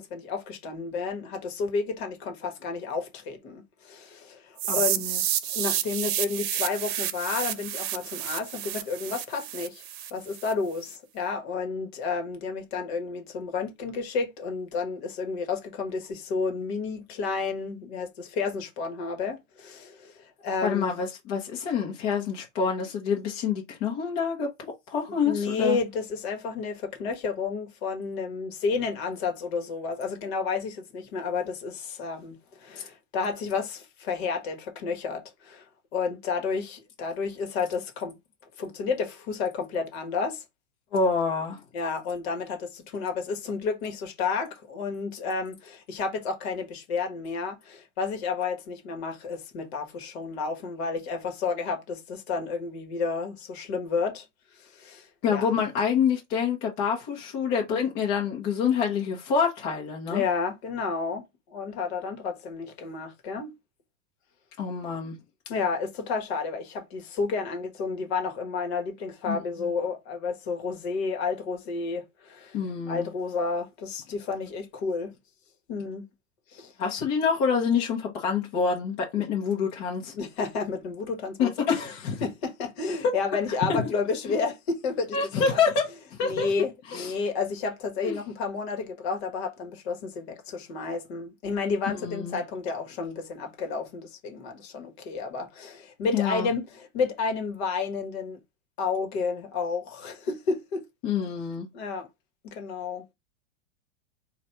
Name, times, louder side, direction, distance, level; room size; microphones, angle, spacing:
voice 1, 0.0-5.0 5.5-9.8 10.1-20.9 25.2-38.1 38.6-40.4 41.7-54.3 54.5-55.5 60.1-63.5 65.4-72.6 72.9-75.2 75.7-76.1 76.5-76.7 80.1-81.5 82.2-85.6 86.2-98.4 98.8-100.8 101.7-102.1 102.4-103.0, left 4 dB, 55° left, 1.5 m, -31 dB
sound 1, 4.6-10.5, right 12 dB, 55° right, 0.7 m, -30 dB
voice 2, 4.7-5.2 20.6-25.8 40.9-41.6 55.2-60.2 64.6-65.1 69.3-69.7 72.5-73.1 76.8-80.1 81.4-82.2 83.0-83.1 84.3-84.4 85.1-86.5 86.9-87.1 88.0-88.2 92.0-92.4 96.1-96.5 101.0-101.7, left 6 dB, 40° left, 1.1 m, -27 dB
4.0 x 2.6 x 4.4 m
supercardioid pair, 155°, 36 cm